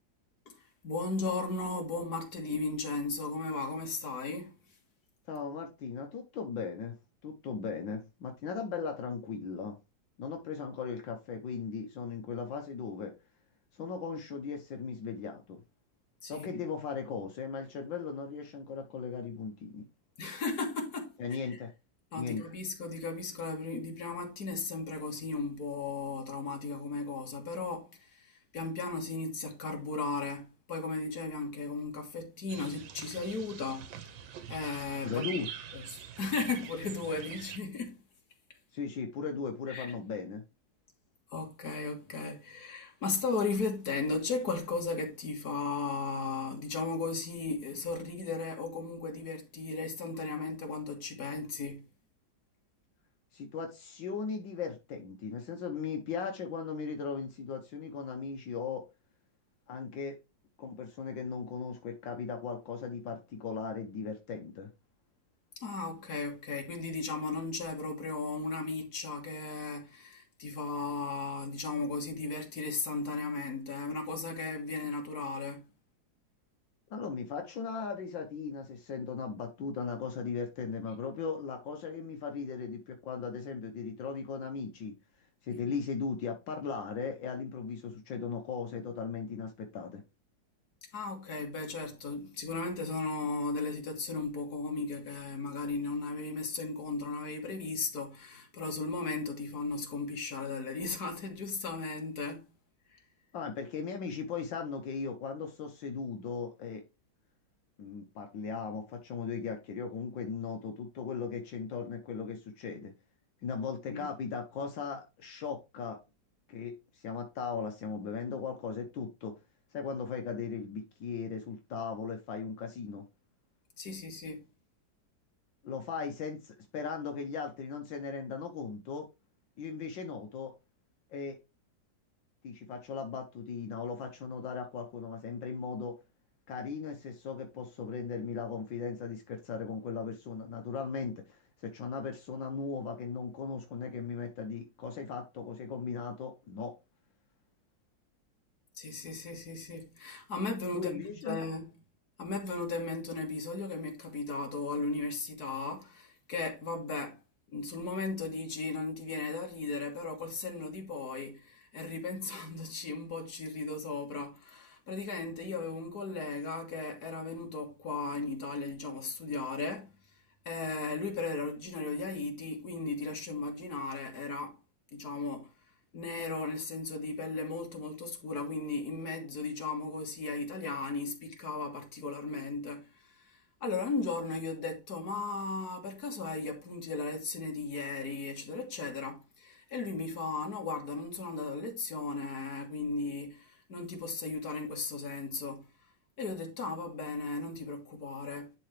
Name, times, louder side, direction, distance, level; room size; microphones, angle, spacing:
voice 1, 0.8-4.5 16.2-16.5 20.2-21.4 22.1-33.9 34.5-35.2 35.7-38.0 39.7-39.9 41.3-51.8 65.6-75.6 85.5-85.7 90.9-102.5 102.9-103.0 113.9-114.0 123.8-124.4 148.8-151.8 152.2-157.2 157.5-169.9 170.5-174.6 174.9-175.5 175.9-182.9 183.2-195.7 196.2-198.5, left 3 dB, 55° left, 2.1 m, -36 dB
voice 2, 5.3-7.0 7.2-9.8 10.2-13.1 13.7-15.6 16.3-19.8 21.2-21.7 22.2-22.4 35.0-35.5 38.7-40.4 53.3-58.9 59.7-60.2 60.6-64.7 76.9-84.9 85.4-90.0 103.3-106.8 107.8-112.9 113.4-116.0 116.5-119.3 119.7-123.1 125.6-129.1 129.6-130.5 131.1-131.4 132.4-136.0 136.5-146.7 150.7-151.4, left 5 dB, 80° left, 1.7 m, -38 dB
sound 1, 32.5-37.6, right 8 dB, 90° right, 1.7 m, -44 dB
11.0 x 3.8 x 3.2 m
omnidirectional pair, 2.0 m